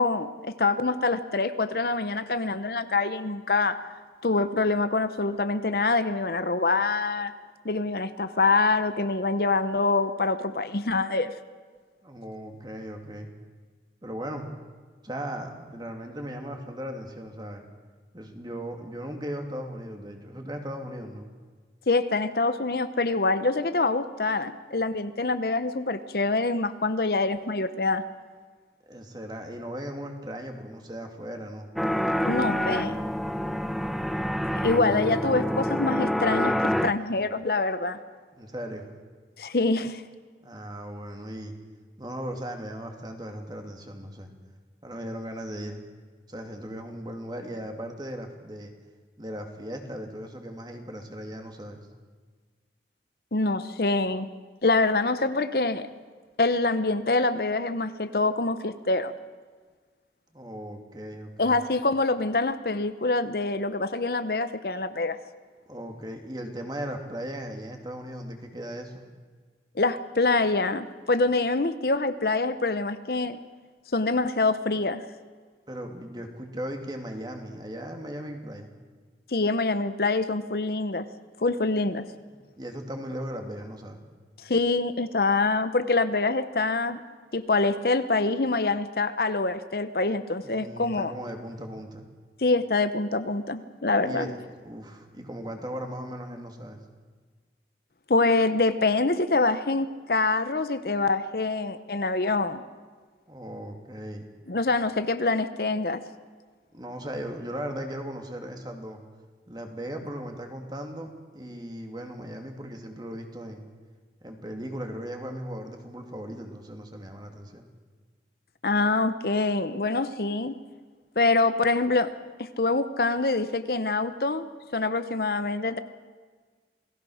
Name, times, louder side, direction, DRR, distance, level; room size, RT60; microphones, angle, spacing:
voice 1, 0.0-3.8 4.2-7.3 7.6-11.3 21.9-28.0 32.2-33.0 34.6-38.0 39.4-40.0 53.3-54.3 54.6-55.9 56.4-59.1 61.4-65.2 69.7-73.4 73.9-75.0 79.3-81.1 81.4-82.1 84.4-87.0 87.3-91.1 92.4-94.3 98.1-102.6 104.5-106.0 118.6-120.6 121.2-124.5 124.7-125.8, left 3 dB, 55° left, 12 dB, 0.8 m, -25 dB
voice 2, 12.0-13.3 14.0-14.5 15.0-17.7 18.1-21.3 28.9-31.7 34.1-34.8 38.4-38.9 40.4-41.6 42.0-44.3 44.8-45.8 46.3-48.7 49.2-51.9 60.3-61.6 65.7-69.0 75.7-78.7 82.6-84.0 90.4-92.1 94.0-94.3 94.6-96.8 103.3-104.3 106.7-109.0 109.5-113.6 114.2-117.7, equal, 25° right, 4 dB, 2.5 m, -37 dB
sound 1, 31.8-36.9, equal, ahead, 0.6 m, -27 dB
27.5 x 18.5 x 6.4 m, 1.5 s
head